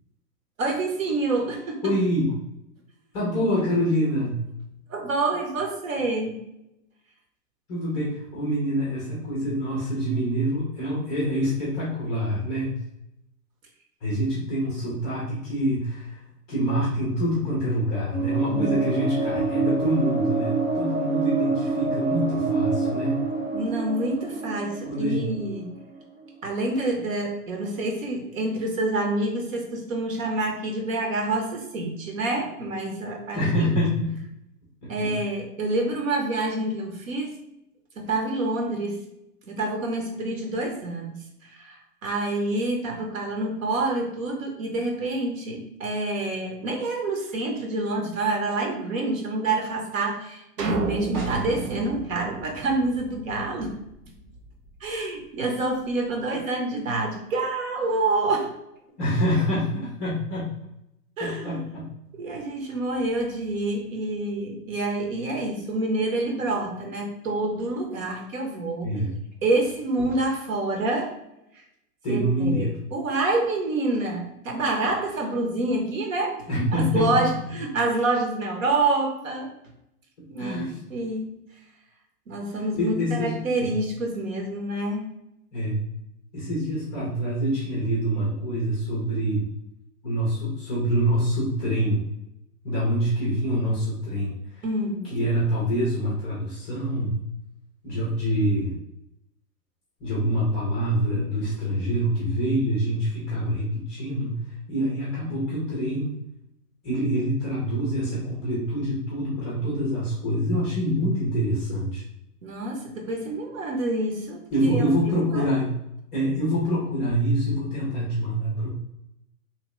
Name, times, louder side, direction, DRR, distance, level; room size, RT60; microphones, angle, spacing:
voice 1, 0.6-1.8 4.9-6.4 18.5-18.7 23.5-25.7 26.4-33.7 34.9-37.3 38.0-39.0 39.5-53.8 54.8-58.5 61.2-61.6 62.1-68.9 69.4-71.1 72.1-79.5 80.3-81.3 82.3-85.1 94.6-95.1 112.4-114.4 114.7-115.4, right 2 dB, 55° right, 2 dB, 1.0 m, -27 dB
voice 2, 1.8-2.2 3.1-4.5 7.7-12.8 14.0-16.2 16.5-23.2 24.8-25.3 33.3-34.2 34.8-35.1 59.0-60.6 61.2-61.9 68.8-69.1 72.0-72.8 76.5-77.5 80.4-80.8 82.5-83.7 85.5-85.8 86.3-89.5 90.0-92.0 92.6-94.6 95.0-97.2 97.8-98.8 100.0-106.2 106.8-112.0 114.5-115.8 116.1-118.7, equal, 15° left, -5 dB, 0.5 m, -26 dB
sound 1, 18.1-26.2, right 4 dB, 10° right, 0.9 m, -27 dB
sound 2, 50.6-53.1, right 4 dB, 85° right, 0.7 m, -30 dB
sound 3, 51.1-56.7, right 2 dB, 30° right, 0.6 m, -40 dB
3.0 x 2.8 x 3.0 m, 0.84 s
figure-of-eight pair, 120°, 48 cm